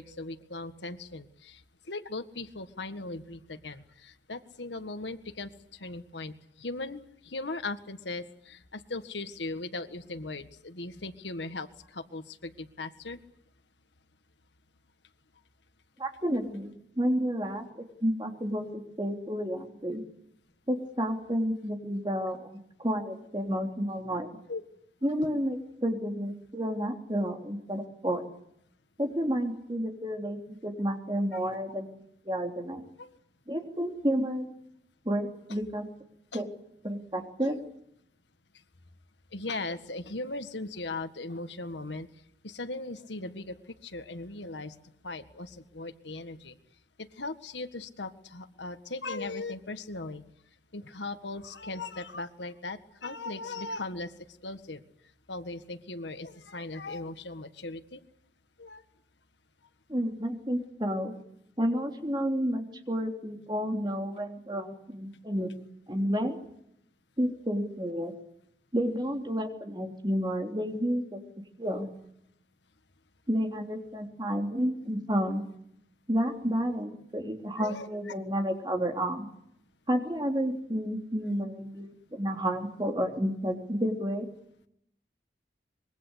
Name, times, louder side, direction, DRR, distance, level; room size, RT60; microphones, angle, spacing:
voice 1, 0.0-1.6 1.9-5.5 5.8-13.2 24.5-24.6 31.3-31.4 33.0-33.1 39.3-42.1 42.4-43.6 43.8-44.8 45.0-46.6 47.0-50.2 50.7-54.1 54.4-54.8 55.3-58.0 58.6-58.8 77.6-77.9, left 2 dB, 85° left, 10 dB, 1.7 m, -38 dB
voice 2, 16.0-20.0 20.7-24.4 25.0-28.3 29.0-32.8 33.5-34.4 35.1-35.8 36.3-36.5 36.8-37.6 59.9-61.1 61.6-65.5 65.9-66.4 67.2-68.1 68.7-71.2 71.6-71.9 73.3-75.4 76.1-79.3 79.9-84.3, equal, 25° right, 3 dB, 3.4 m, -31 dB
25.0 x 23.0 x 8.2 m, 0.73 s
head